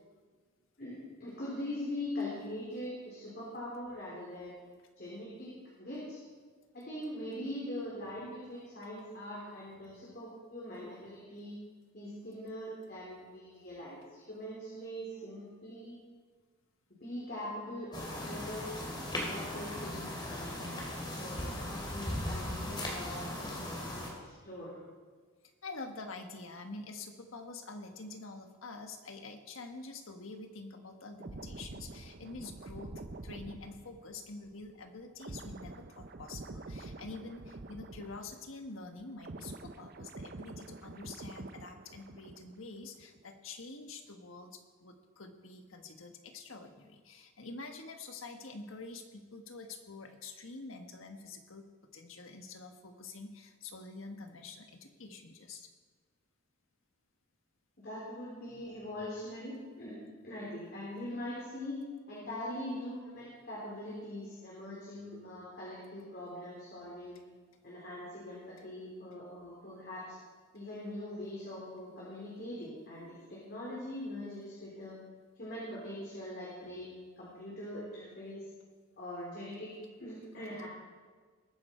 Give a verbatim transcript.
Could these be cultivated superpower rather than genetic gifts? I think maybe the line between science, art, and uh, superhuman ability is thinner than we realize. Humans may simply be capable of more than we or understand or explore. I love that idea. I mean, if superpowers are latent in all of us, I, I challenges the way we think about our limitations. It means growth, training, and focus can reveal abilities we never thought possible. And even, you know, curiosity and learning might be superpowers. The ability to understand, adapt, and create in ways that change the world would could be considered extraordinary. And imagine if society encouraged people to explore extreme mental and physical potential instead of focusing solely on conventional education just. That would be revolutionary, I think, and we might see entirely new human capabilities emerging, uh, collective problem solving, enhancing empathy, uh, uh, perhaps even new ways of uh, communicating. And if technology merges with uh, human potential like brain computer interface or genetic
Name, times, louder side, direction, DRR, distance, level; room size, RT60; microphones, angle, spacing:
voice 1, 0.8-4.5 5.0-5.5 5.8-6.2 6.7-11.5 11.9-16.0 17.0-18.8 19.3-20.9 21.2-24.7 57.8-60.0 60.2-61.8 62.1-67.2 67.6-70.2 70.5-75.0 75.4-78.4 79.0-79.7 80.0-80.7, left 1 dB, 50° left, -6 dB, 3.6 m, -42 dB
sound 1, 17.9-24.1, left 1 dB, 20° left, 2.8 m, -38 dB
voice 2, 25.6-51.7 51.9-55.7 67.5-67.6, left 3 dB, 85° left, 5 dB, 1.5 m, -47 dB
sound 2, 31.2-38.7 39.0-42.7 43.0-43.2, right 2 dB, 50° right, 0.7 m, -47 dB
20.5 x 9.5 x 4.5 m, 1.5 s
head